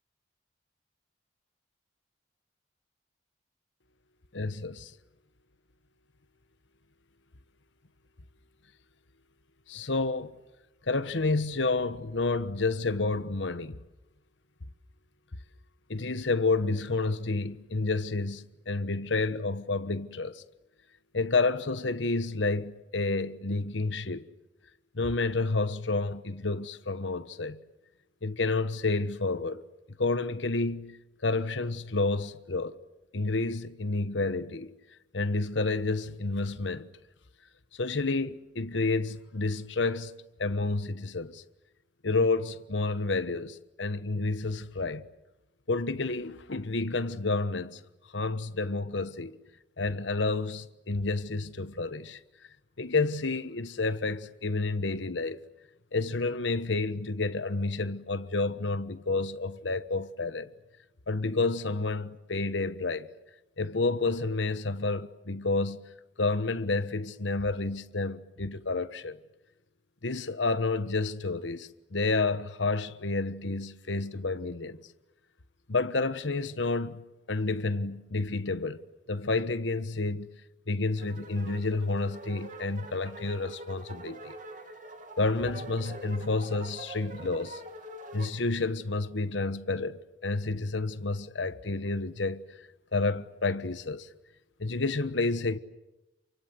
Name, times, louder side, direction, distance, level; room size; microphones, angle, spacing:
voice 1, 4.3-4.9 9.7-10.3 10.9-13.8 15.9-20.4 21.1-24.3 24.9-27.6 28.2-29.6 30.0-32.8 33.1-34.7 35.1-36.9 37.7-40.1 40.4-41.4 42.0-45.1 45.7-47.8 48.1-49.4 49.8-52.2 52.8-55.4 55.9-60.5 61.1-63.1 63.6-65.8 66.2-69.2 70.0-74.8 75.7-78.8 79.1-80.3 80.7-84.4 85.2-87.6 88.1-94.1 94.6-95.6, left 3 dB, 80° left, 1.3 m, -30 dB
sound 1, 81.0-88.4, right 1 dB, 45° right, 2.7 m, -44 dB
28.5 x 24.5 x 7.8 m
head